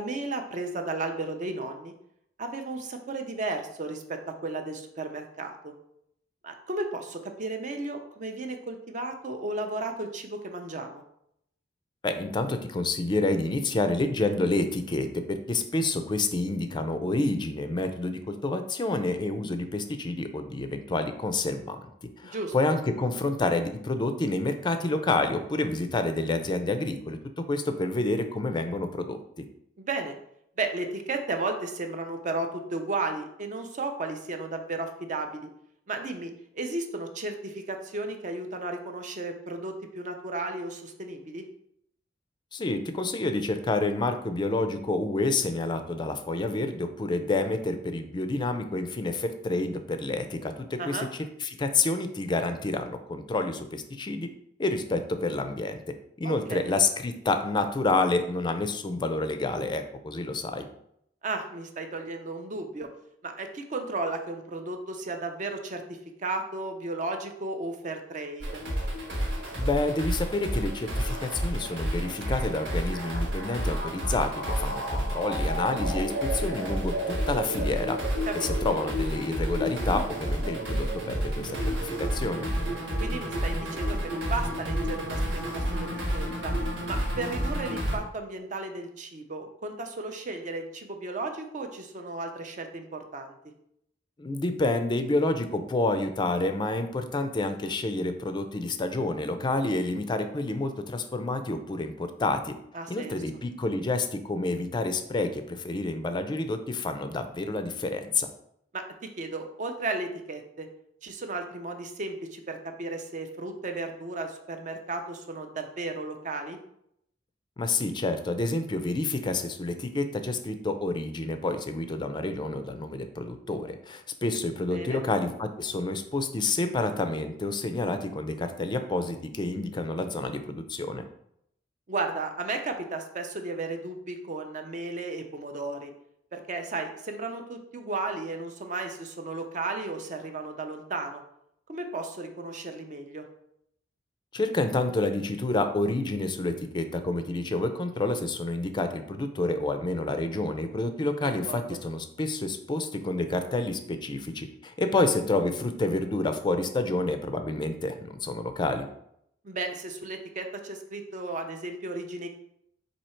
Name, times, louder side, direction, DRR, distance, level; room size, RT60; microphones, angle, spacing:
voice 1, 0.0-1.9 2.4-5.7 6.4-11.0 22.2-22.5 29.8-30.1 30.6-35.5 35.9-41.4 50.8-51.1 56.2-56.7 61.2-62.9 63.2-65.8 66.2-68.6 78.3-78.5 83.0-86.5 86.9-93.4 102.7-103.2 108.7-110.7 111.0-116.6 124.7-125.0 131.9-135.9 136.3-141.2 141.7-143.2 151.5-151.6 159.4-162.3, right 2 dB, 45° right, 5 dB, 0.5 m, -34 dB
voice 2, 12.0-21.8 22.2-29.4 42.5-51.1 51.4-54.3 54.6-55.8 56.2-60.7 69.5-74.3 74.6-78.0 78.3-82.5 94.2-102.5 102.9-108.3 117.6-131.0 144.3-158.9, left 2 dB, 25° left, 8 dB, 0.4 m, -29 dB
sound 1, 68.4-88.0, equal, 75° right, 1.3 m, -30 dB
4.3 x 2.8 x 4.3 m, 0.73 s
head